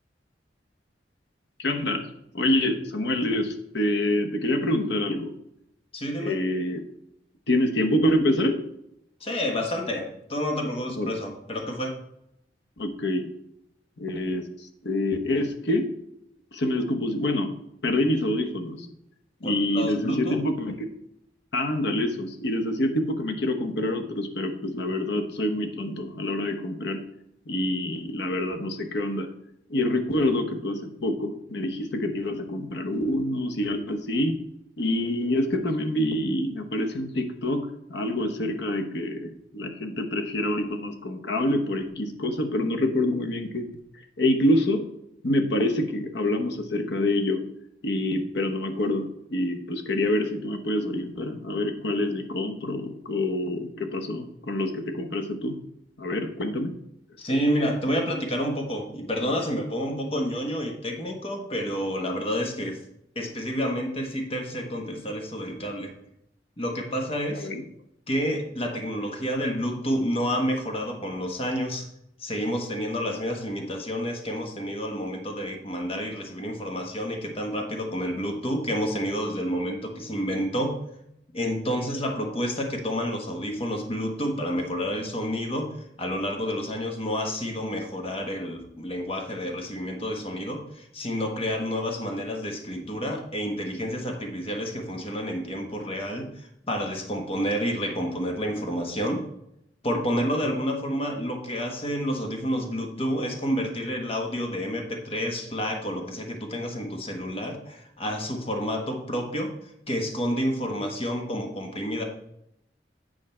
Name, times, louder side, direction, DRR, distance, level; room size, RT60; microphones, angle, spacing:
voice 1, 1.6-2.1 2.3-5.3 6.2-6.8 7.5-8.6 11.0-11.1 12.8-13.3 14.0-15.9 16.5-17.5 17.8-18.9 19.4-20.8 21.5-27.0 27.5-29.3 29.7-34.4 34.8-37.6 37.9-44.8 45.2-47.4 47.8-55.6 56.0-56.7 67.4-67.6, left 1 dB, 65° left, 4 dB, 1.0 m, -26 dB
voice 2, 5.9-6.4 9.2-12.0 19.4-20.3 57.2-62.8 63.1-65.9 66.6-67.5 68.1-71.9 72.2-80.8 81.3-99.3 99.8-112.0, equal, 35° left, 2 dB, 1.3 m, -29 dB
8.9 x 4.9 x 4.4 m, 0.80 s
head